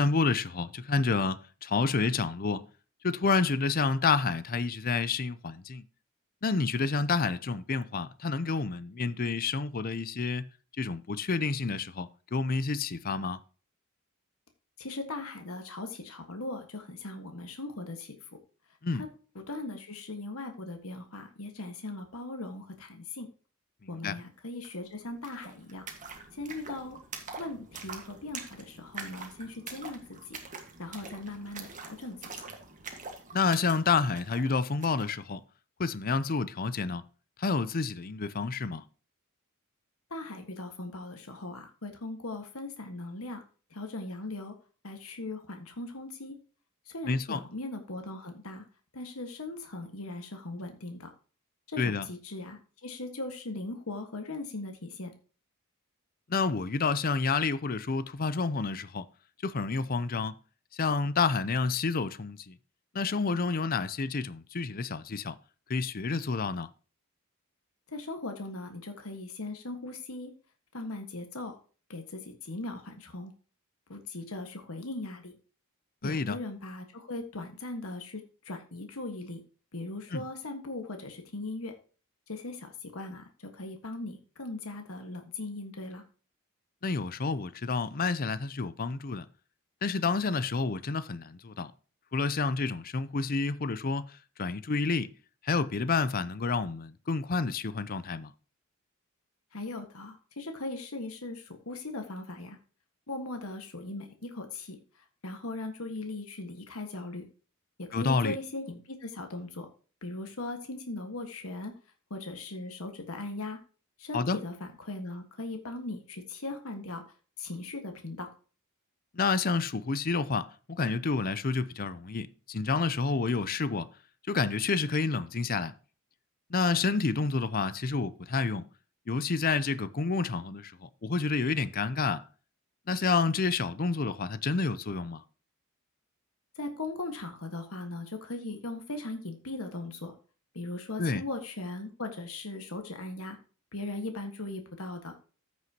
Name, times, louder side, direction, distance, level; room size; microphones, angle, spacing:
voice 1, 0.0-2.6 3.0-5.8 6.4-10.5 10.8-13.4 18.8-19.0 23.8-24.2 33.3-35.4 35.8-37.0 37.4-38.8 47.1-47.4 51.8-52.1 56.3-59.1 59.4-60.4 60.8-62.6 62.9-65.4 65.7-66.7 76.0-76.4 80.1-80.2 86.8-89.3 89.8-91.7 92.1-94.1 94.4-95.1 95.4-98.3 107.9-108.4 114.1-114.4 119.1-123.9 124.3-125.7 126.5-128.7 129.1-132.2 132.9-135.2 141.0-141.2, left 4 dB, 45° left, 0.6 m, -29 dB
voice 2, 14.8-18.2 18.9-19.1 19.3-23.3 23.9-25.9 26.4-27.0 27.4-30.4 30.8-32.2 40.1-43.4 43.7-44.5 44.8-46.4 46.9-48.6 48.9-51.1 51.7-55.1 67.9-70.3 70.7-71.6 71.9-73.3 73.9-75.3 76.0-79.4 79.7-81.7 82.3-83.3 83.5-86.0 99.5-102.6 103.1-104.8 105.2-107.2 107.8-109.7 110.0-111.7 112.1-113.6 114.0-117.0 117.4-118.3 136.6-140.1 140.5-143.4 143.7-145.1, left 2 dB, 80° left, 1.6 m, -39 dB
sound 1, 24.6-24.7 24.9-35.1, right 4 dB, 35° right, 1.7 m, -45 dB
14.5 x 6.3 x 2.9 m
head